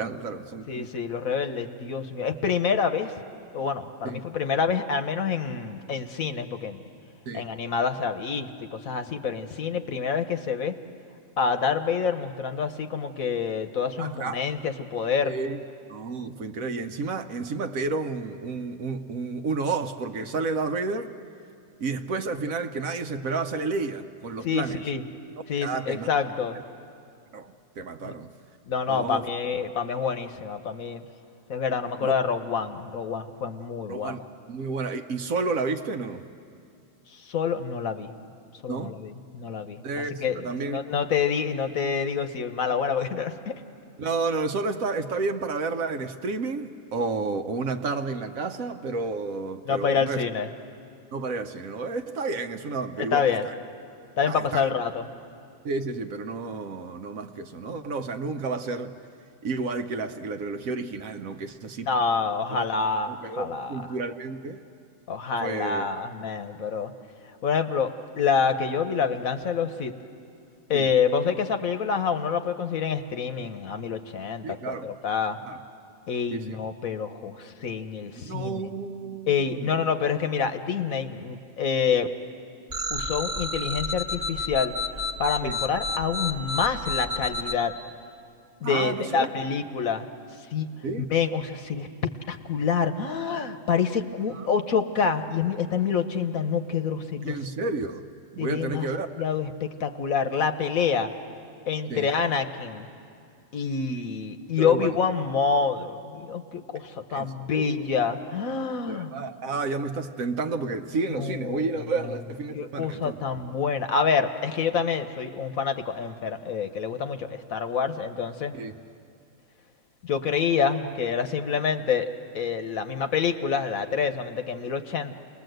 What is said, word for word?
Claro, claro, son- Sí, sí, Los Rebeldes, Dios mío. Es primera vez, o bueno, para mí fue primera vez, al menos en, en cine, porque en, en sí. animadas se ha visto y cosas así, pero en cine, primera vez que se ve a Darth Vader mostrando así como que toda su Acá. imponencia, su poder. Sí, no, fue increíble. Y encima, encima te dieron un, un, un, uno dos, porque sale Darth Vader y después al final que nadie se esperaba sale Leia con los Sí, planes. sí, No, sí, sí, ya te exacto. mataron. No, te mataron. No, no, para No, mí, para mí es buenísima, para mí, es verdad, no me acuerdo de Rogue One, Rogue One fue muy bueno. Roman, muy buena. ¿Y, y solo la viste? No. Solo no la vi, solo no la vi, ¿No? no la vi. Así Es que no, también. no te di, no te digo si es mala o buena, porque no sé. No, no, solo está, está bien para verla en streaming o, o una tarde en la casa, pero, No para ir pero al no es, cine. no para ir al cine. ¿No? Está bien, es una Está película que bien, está bien. está bien Está para bien, está pasar el bien. rato. Sí, sí, sí, pero no, no más que eso, ¿no? No, o sea, nunca va a ser igual que la, que la trilogía original, ¿no? Que es No, así, me ojalá, pegó ojalá, culturalmente. Fue. ojalá, man, pero, por ejemplo, la que yo vi, La Venganza de los Sith, eh, Sí, vos sabés que esa película ajá, uno la puede conseguir en streaming a mil sí, ochenta, claro. cuatro K. Claro. Sí, Ey, no, sí. pero José en el cine. Ey, no, no, no, No. pero es que mira, Disney eh, usó inteligencia artificial para Sí. mejorar aún más la calidad de, Ah, no de la sé. película. Sí, Sí. men, o sea, se ve espectacular. ¡Ah! Parece ocho K y en- está en mil ochenta. No, qué grosería. En serio. Se Voy a ve tener que ver. demasiado espectacular. La pelea entre Sí. Anakin y, y Pero igual. Obi-Wan, madre mía, qué cosa En tan serio. bella. De ¡Ah! verdad. Ah, ya me estás tentando porque siguen los cines. Voy a ir a verla este No, fin de qué semana cosa entonces. tan buena. A ver, es que yo también soy un fanático enfer- eh, que le gusta mucho Star Wars, entonces Sí. yo creía que era simplemente eh, la misma película, la tres solamente que en mil ochenta.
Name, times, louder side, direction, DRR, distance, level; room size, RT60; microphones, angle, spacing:
voice 1, 0.0-0.9 4.0-4.2 7.3-7.5 14.0-14.4 15.2-15.6 15.9-21.1 21.8-24.8 25.6-26.1 27.3-28.3 28.9-29.3 32.0-32.1 33.9-34.2 34.5-36.2 38.7-39.0 39.8-40.8 44.0-50.2 51.1-53.5 54.2-54.7 55.6-59.0 59.4-61.9 62.5-62.7 63.1-64.6 65.4-65.9 70.7-70.9 74.4-74.9 75.4-75.6 76.3-76.6 78.2-79.8 85.4-85.6 88.6-89.3 90.8-91.1 94.3-94.5 97.2-98.1 98.3-99.3 101.9-102.1 104.6-105.0 107.1-107.9 108.9-113.2 118.5-118.8, right 3 dB, 60° right, 7 dB, 1.1 m, -31 dB
voice 2, 0.7-3.1 3.5-6.8 7.3-10.7 11.4-15.3 24.4-25.0 25.5-26.6 28.0-28.1 28.7-31.0 31.5-34.3 37.1-38.1 38.6-43.6 49.6-50.5 53.0-53.4 54.2-55.1 61.8-63.8 65.1-66.9 67.4-69.9 70.7-75.4 76.1-78.6 79.3-82.1 82.9-84.7 85.2-87.7 88.6-90.1 90.5-90.7 91.1-97.4 98.4-98.9 99.2-101.1 101.7-102.9 103.5-109.1 111.1-112.2 112.5-118.5 120.0-122.1 122.3-125.2, left 6 dB, 60° left, 8 dB, 1.2 m, -27 dB
sound 1, 82.7-87.5, left 2 dB, 30° right, 1.5 m, -30 dB
29.0 x 20.5 x 7.9 m, 2.4 s
omnidirectional pair, 1.7 m